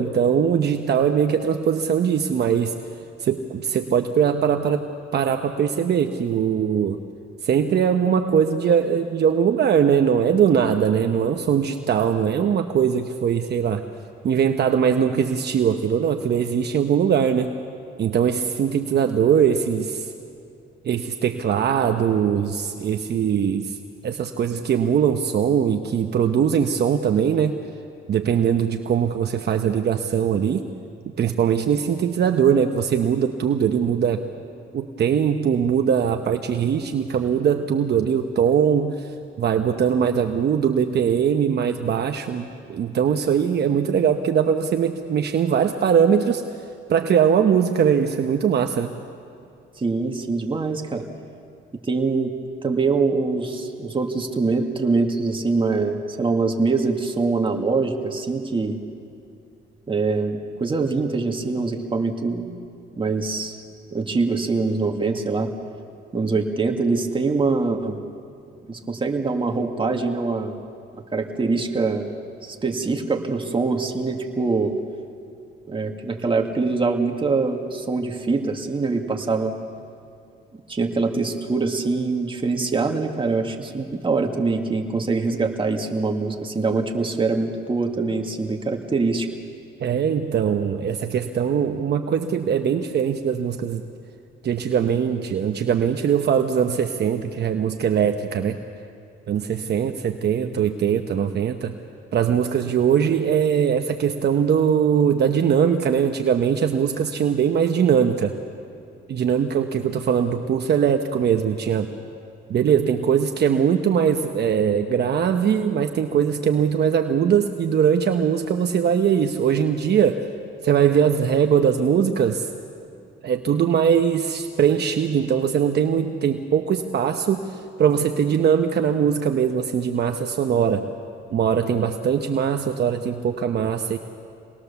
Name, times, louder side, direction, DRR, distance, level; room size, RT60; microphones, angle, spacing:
voice 1, 0.0-2.7 3.2-7.0 7.4-13.9 14.2-17.5 18.0-20.1 20.8-23.8 24.0-27.5 28.1-30.6 31.2-34.3 34.7-39.1 39.4-46.4 46.9-48.9 89.8-93.8 94.4-98.6 99.3-101.8 102.1-108.3 109.1-111.9 112.5-120.3 120.6-122.5 123.2-130.9 131.3-134.0, right 8 dB, 55° right, 5 dB, 1.0 m, -21 dB
voice 2, 49.8-51.0 51.9-52.3 52.6-58.8 59.9-62.5 62.9-63.6 63.9-65.5 66.1-68.0 68.7-70.6 71.1-72.1 72.4-74.8 75.7-79.5 80.7-89.3, right 3 dB, 25° right, 2 dB, 2.3 m, -24 dB
26.0 x 19.5 x 7.0 m, 2.5 s
cardioid pair, 90°, 20 cm